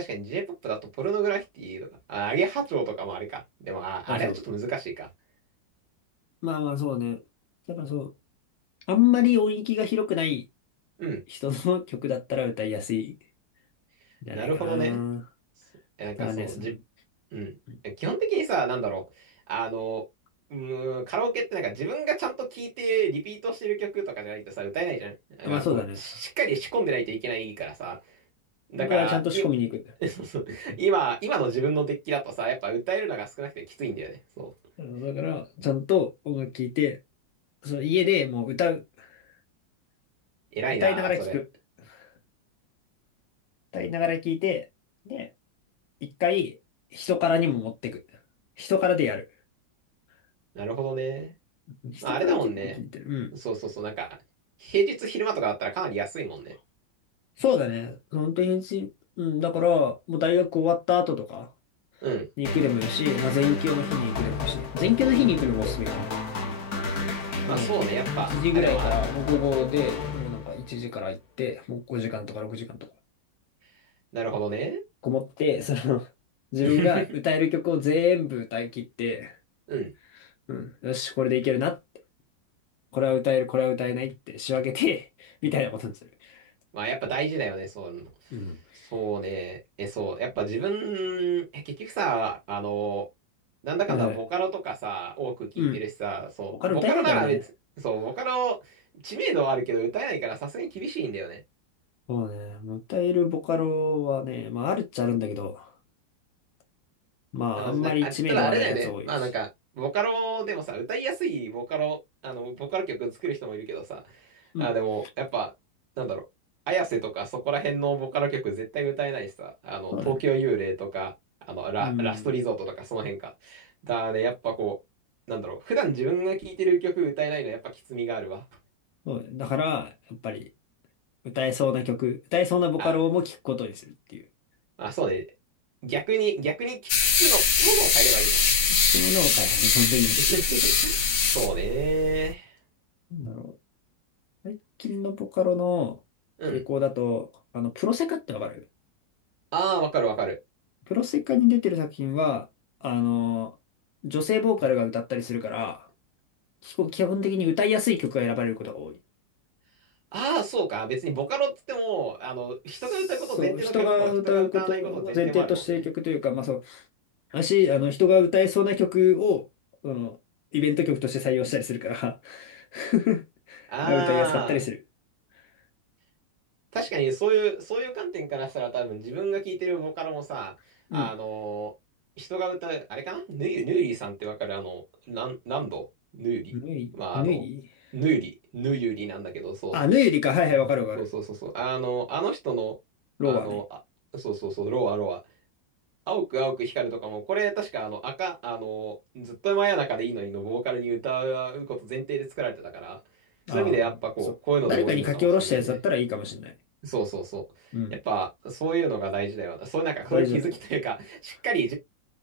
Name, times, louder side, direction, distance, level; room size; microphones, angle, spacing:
voice 1, 0.0-5.1 11.0-11.2 14.3-15.0 16.0-16.7 17.3-17.5 17.8-19.0 19.5-20.0 20.5-25.1 25.4-28.0 28.7-29.5 30.0-34.5 40.5-41.4 50.6-51.3 52.0-52.8 53.3-54.1 54.6-56.5 62.0-62.3 67.5-68.9 74.1-74.8 76.6-77.0 79.7-79.9 86.7-88.0 88.9-93.1 93.6-97.4 97.8-98.6 99.0-101.4 107.6-109.5 109.8-112.0 112.2-114.0 114.6-115.5 116.0-116.2 116.7-121.1 121.5-124.8 125.3-127.6 127.9-128.4 132.8-132.9 134.8-135.2 135.8-138.6 140.3-142.5 146.4-146.6 149.5-150.4 160.1-163.7 164.0-165.6 173.7-174.6 176.7-180.5 180.9-181.7 182.2-184.8 185.1-185.8 186.1-186.5 186.9-187.4 187.9-189.8 191.0-192.7 193.2-193.6 194.1-195.2 196.1-203.0 203.5-205.6 206.8-207.4 208.1-211.7, right 5 dB, 75° right, 2.2 m, -29 dB
voice 2, 6.4-7.2 7.7-8.1 8.9-10.4 11.3-13.1 14.2-15.2 16.2-16.8 17.7-17.8 25.4-26.0 28.8-29.7 34.8-37.0 37.6-39.1 40.8-41.4 41.9-42.0 43.7-44.7 45.1-45.3 46.0-46.6 46.9-48.0 48.6-49.3 51.8-52.5 52.8-53.3 57.4-58.9 59.2-61.5 62.4-66.1 67.5-67.7 68.3-72.8 75.0-76.1 76.5-79.3 80.5-81.8 82.9-85.9 86.2-86.4 88.3-88.6 93.9-94.2 95.6-95.8 96.6-97.4 102.1-105.7 107.3-109.3 114.5-114.7 119.9-120.2 121.8-122.3 129.1-130.5 131.2-134.2 138.7-140.2 143.1-143.5 144.4-146.0 146.5-147.3 147.5-148.6 150.9-152.5 152.8-153.5 154.0-155.9 156.6-159.0 163.4-166.8 167.3-169.5 169.8-170.2 170.5-174.8 180.9-181.1 186.6-187.6 189.7-191.0 193.2-193.6 203.5-203.9 204.6-206.5 207.7-208.0 210.1-210.4, left 8 dB, 90° left, 1.6 m, -26 dB
sound 1, 62.4-70.8, left 4 dB, 55° left, 1.3 m, -31 dB
windup porn monkey, 136.9-142.3, left 6 dB, 75° left, 1.6 m, -22 dB
5.9 x 2.3 x 2.3 m
omnidirectional pair, 2.0 m